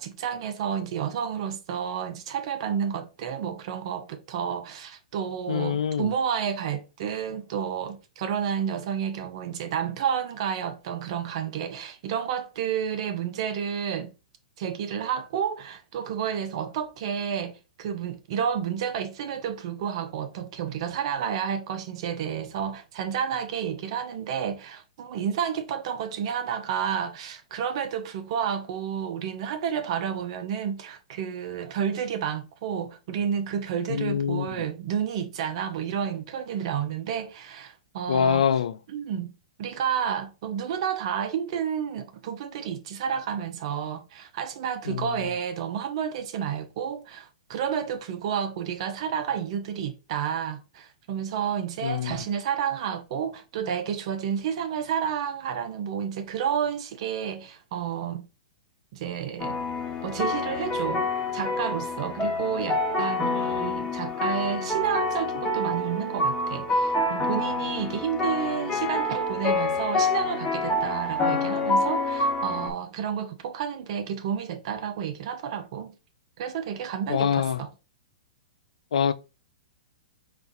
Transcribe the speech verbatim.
직장에서 이제 여성으로서 이제 차별받는 것들 뭐 그런 것부터 또 음, 부모와의 갈등, 또 결혼한 여성의 경우 이제 남편과의 어떤 그런 관계 이런 것들의 문제를 제기를 하고 또 그거에 대해서 어떻게 그 문, 이런 문제가 있음에도 불구하고 어떻게 우리가 살아가야 할 것인지에 대해서 잔잔하게 얘기를 하는데 음, 인상 깊었던 것 중에 하나가 그럼에도 불구하고 우리는 하늘을 바라보면은 그 별들이 많고 우리는 그 별들을 음, 볼 눈이 있잖아. 뭐 이런 표현들이 나오는데 어, 와우. 음, 우리가 뭐 누구나 다 힘든 부분들이 있지, 살아가면서. 하지만 음, 그거에 너무 함몰되지 말고, 그럼에도 불구하고 우리가 살아갈 이유들이 있다. 그러면서 이제 음, 자신을 사랑하고 또 나에게 주어진 세상을 사랑하라는 뭐 이제 그런 식의, 어, 이제 뭐 제시를 해줘. 작가로서. 그리고 약간 이 작가의 신학적인 것도 많이 있는 것 같아. 음, 본인이 이게 힘든 시간들을 보내면서 신앙을 갖게 됐다라고 얘기를 하면서 어, 그런 걸 극복하는 데 이게 도움이 됐다라고 얘기를 하더라고. 그래서 되게 감명 와, 깊었어. 와,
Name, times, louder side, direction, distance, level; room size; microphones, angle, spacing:
voice 1, 0.0-14.1 14.6-38.4 38.9-39.3 39.6-58.3 58.9-59.6 60.0-76.0 76.4-77.7, right 8 dB, 55° right, 0.8 m, -30 dB
voice 2, 5.5-6.1 33.9-34.7 38.1-38.8 44.9-45.2 51.8-52.3 77.1-77.6 78.9-79.1, left 7 dB, 75° left, 0.4 m, -25 dB
sound 1, 59.4-72.7, left 2 dB, 25° left, 1.3 m, -27 dB
4.2 x 2.4 x 4.0 m
hypercardioid pair, 115°, 4 cm